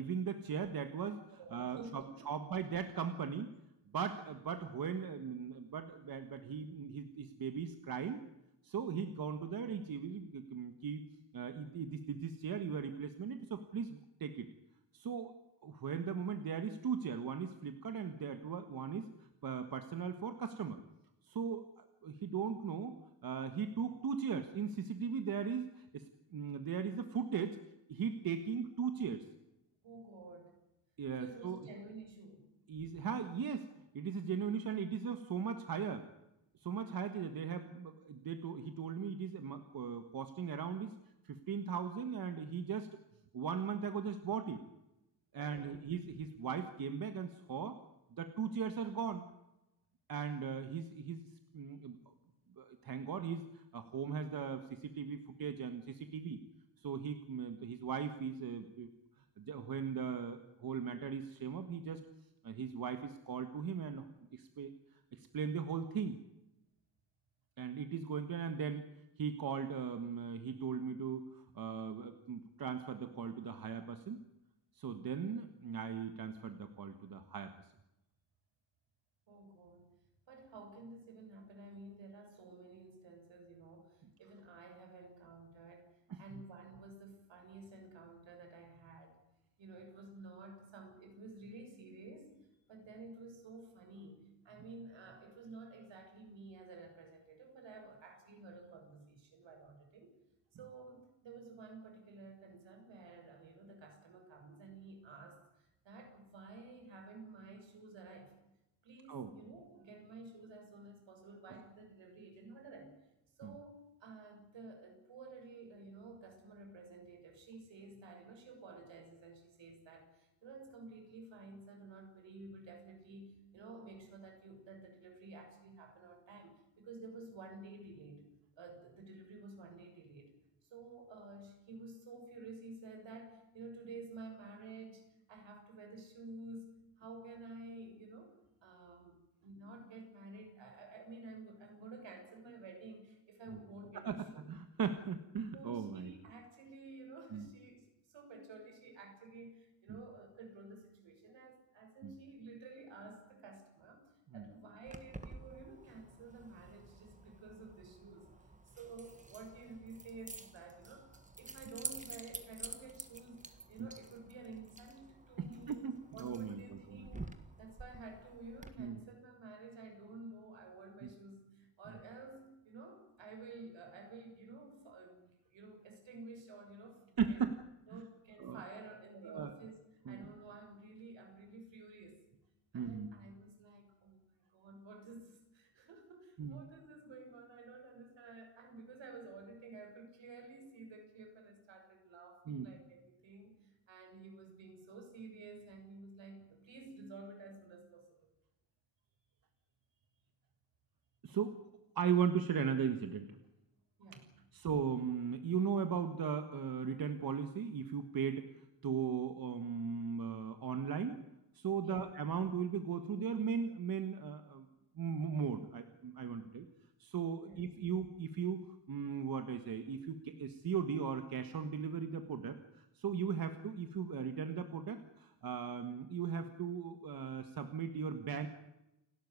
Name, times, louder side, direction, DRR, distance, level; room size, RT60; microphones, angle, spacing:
voice 1, 0.0-3.5 3.9-8.2 8.6-11.0 11.3-14.5 14.9-15.3 15.6-20.8 21.3-23.0 23.2-26.1 26.3-27.6 27.9-29.3 31.0-31.7 32.7-36.1 36.6-41.0 41.2-42.9 43.3-44.6 45.3-47.8 48.1-49.3 50.1-51.3 51.5-52.1 52.6-56.4 56.8-58.9 59.4-62.0 62.4-64.1 64.3-64.7 65.1-66.2 67.6-68.9 69.2-74.2 74.7-77.5 86.1-86.2 109.1-109.3 113.4-113.5 143.5-143.6 144.0-146.1 147.3-147.5 149.9-150.0 152.0-152.1 154.3-154.5 165.4-167.1 168.8-169.0 171.0-171.1 177.2-177.5 177.9-178.0 178.4-178.6 179.2-179.5 180.1-180.3 182.7-183.1 186.4-186.6 192.5-192.7 201.2-201.6 202.0-203.3 204.5-211.2 211.5-214.7 215.0-216.7 217.0-228.5, right 7 dB, 50° right, 8 dB, 1.6 m, -38 dB
voice 2, 1.0-2.4 29.8-30.5 31.2-32.5 45.3-45.8 79.3-79.9 80.3-85.9 86.2-89.2 89.6-92.4 92.7-100.1 100.5-108.3 108.8-113.0 113.4-128.3 128.6-130.4 130.6-136.7 137.0-144.4 145.5-158.3 158.7-177.5 177.9-179.8 180.1-182.2 182.7-184.2 184.5-198.1 204.0-204.3 211.8-212.1 217.4-217.6, right 3 dB, 75° right, 4 dB, 7.2 m, -52 dB
Keys jangling, 154.9-168.7, right 3 dB, 15° right, 1.7 m, -50 dB
29.5 x 12.5 x 9.7 m, 0.91 s
wide cardioid pair, 175°, 45 cm